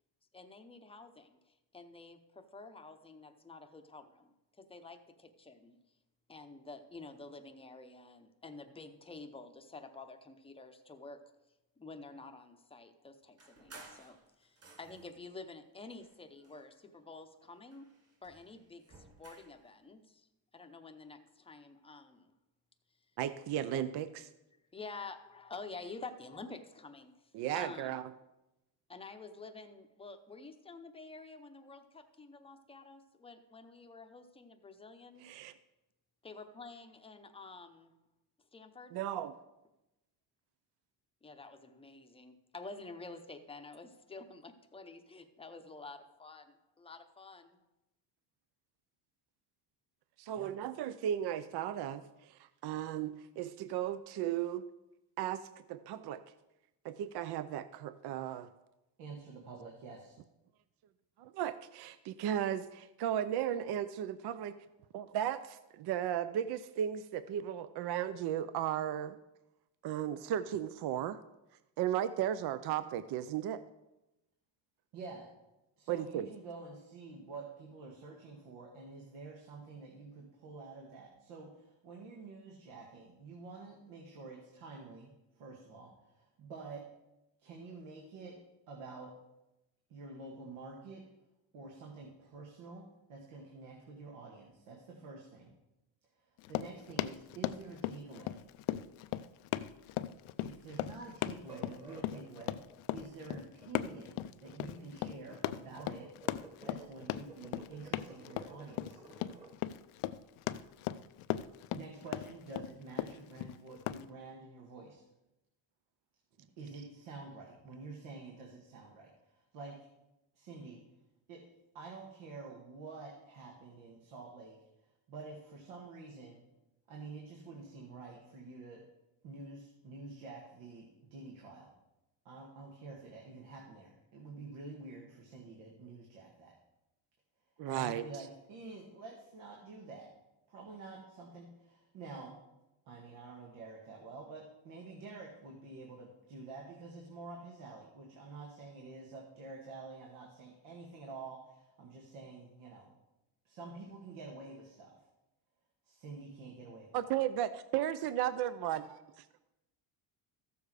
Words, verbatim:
and they need housing, and they prefer housing that's not a hotel room because they like the kitchen and the, you know, the living area and, and the big table to set up all their computers to work when they're not on site, those types of things. So I think if you live in any city where Super Bowl's coming or any big sporting event, I don't know when the next time. Um, like the Olympics? Yeah. Oh, yeah, you got the Olympics coming. Yeah, um, girl. And I was living, well, were you still in the Bay Area when the World Cup came to Los Gatos? When when we were hosting the Brazilians? They were playing in um, Stanford? No. Yeah, that was amazing. I wasn't in real estate then. I was still in my twenties. That was a lot of fun. A lot of fun. So another thing I thought of um, is to go to Ask the Public. I think I have that... Uh, Answer the Public, yes. Answer the Public. Because going there and answer the public, well, that's the biggest things that people around you are um, searching for. And right there's our topic, isn't it? Yeah. So what do you, you think? Can go and see what people are searching for, and is there something that you could pull out of that? So when you're newsjacking, you want to make sure it's timely, first of all, but can you make it about your local market or something personal that's going to connect with your audience? That's the first thing. The next thing is, is there a takeaway? If there's not a takeaway, a real takeaway, is there an opinion that you can share about it that's going to be interesting to your audience? Next question, does it match your brand, your brand and your voice? Is it sound right? When you're saying it, does it sound right? Like, Cindy, it, I don't care what happened in Salt Lake, but if for some reason, I mean, it just wouldn't seem right for you to news newsjack the Diddy trial. I don't, I don't care if it even happened there. It would be really weird for Cindy to newsjack that. Right. Like, eh, let's not do that. Probably not something. Now, I mean, I don't know Derek that well, but maybe Derek would be able to do that because it's more up his alley, which I'm not saying it is up Derek's alley. I'm not saying anything at all. I'm just saying, you know, some people can get away with stuff. Cindy can't get away with it. Okay, but here's another one.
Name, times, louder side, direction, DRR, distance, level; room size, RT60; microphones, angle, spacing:
voice 1, 0.3-5.8 6.3-11.4 11.8-22.3 24.7-28.0 28.9-35.4 36.2-38.0 38.5-39.0 41.2-47.6, left 3 dB, 10° left, 6 dB, 0.7 m, -50 dB
sound 1, 13.4-15.2 15.9-17.1 17.4-19.6, right 3 dB, 30° right, 1.5 m, -57 dB
voice 2, 23.2-24.3 27.3-28.0 35.2-35.5 38.9-39.3 50.2-52.0 52.6-54.6 55.2-56.2 56.8-58.5 61.2-64.6 64.9-69.2 69.8-71.2 71.8-73.6 75.9-76.3 137.6-138.0 156.9-158.8, right 11 dB, 55° right, 13 dB, 0.5 m, -35 dB
voice 3, 59.0-60.2 74.9-75.3 75.8-86.9 87.4-88.4 88.7-89.1 89.9-91.1 91.5-95.6 96.2-98.4 100.4-102.6 102.9-106.1 106.6-109.0 111.7-115.0 116.4-119.9 120.4-120.9 121.3-121.5 121.7-124.6 125.1-126.4 126.9-128.8 129.2-131.7 132.3-136.6 137.7-140.1 140.5-142.4 142.9-152.9 153.5-155.1 155.9-157.1, right 3 dB, 85° right, 0 dB, 1.9 m, -48 dB
Run, 96.4-114.0, left 14 dB, 80° left, 0.6 m, -38 dB
sound 2, 101.5-109.6, right 2 dB, 15° right, 1.2 m, -55 dB
14.0 x 7.0 x 4.8 m, 0.95 s
cardioid pair, 145°, 49 cm